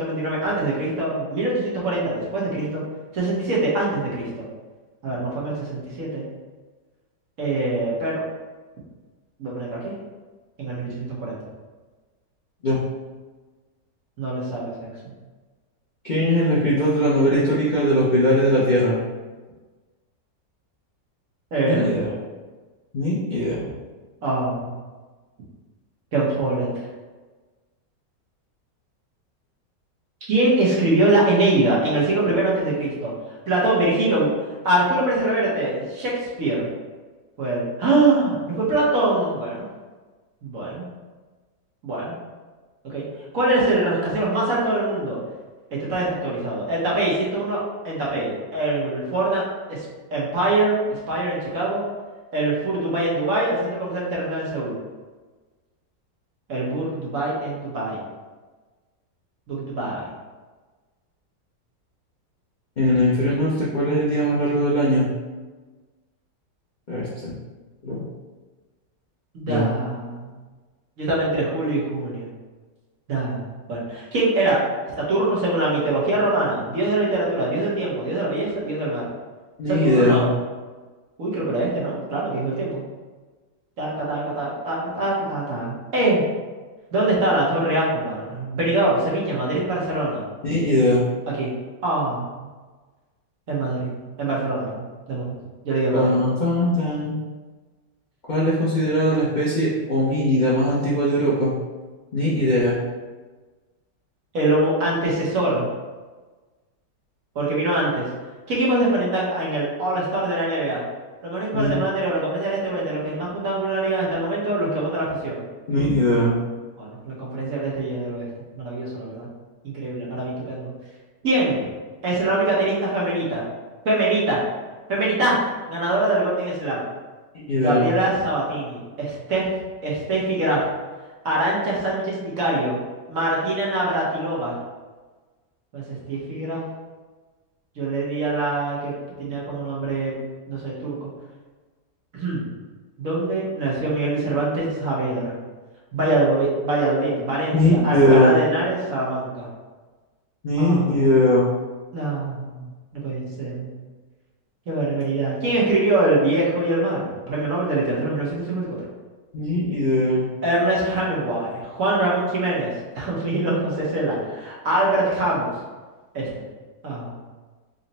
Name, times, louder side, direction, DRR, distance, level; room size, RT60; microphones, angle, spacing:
voice 1, 0.0-2.8 3.1-4.3 5.0-6.2 7.4-8.2 9.4-9.9 10.6-11.4 14.2-14.7 21.5-22.1 24.2-24.8 26.1-26.7 30.3-33.1 33.5-34.3 34.6-36.7 37.4-39.7 40.4-40.9 41.8-42.1 42.8-43.1 43.3-45.2 45.7-49.4 49.7-49.8 50.1-51.8 52.3-54.8 56.5-58.0 59.5-60.0 69.3-70.3 71.0-72.3 73.1-74.6 75.0-79.1 79.7-80.3 81.2-82.8 83.8-86.2 86.9-90.2 91.3-91.5 91.8-92.3 93.5-95.4 95.6-96.1 104.3-105.7 107.3-108.1 108.5-110.8 111.2-115.4 116.8-118.3 118.6-119.3 119.6-120.7 121.2-121.7 122.0-123.4 123.8-124.4 124.9-126.8 127.5-129.5 129.8-130.6 131.2-132.8 133.1-134.5 135.7-136.6 137.8-140.2 140.5-141.1 142.1-142.5 143.0-145.4 145.9-149.5 150.6-151.2 151.9-152.7 152.9-153.7 154.7-158.8 160.4-165.5 166.1-166.3 166.8-167.2, right 2 dB, 55° right, -5 dB, 1.2 m, -23 dB
voice 2, 16.0-18.9 21.6-22.1 22.9-23.6 62.8-65.1 66.9-67.3 67.8-68.0 69.5-69.7 79.6-80.2 90.4-91.0 95.9-97.2 98.3-101.5 102.1-102.8 111.5-111.7 115.7-116.3 127.5-127.9 147.5-148.3 150.4-151.5 159.3-160.2, left 1 dB, 80° left, -8 dB, 0.4 m, -20 dB
3.9 x 2.1 x 4.0 m, 1.3 s
omnidirectional pair, 1.9 m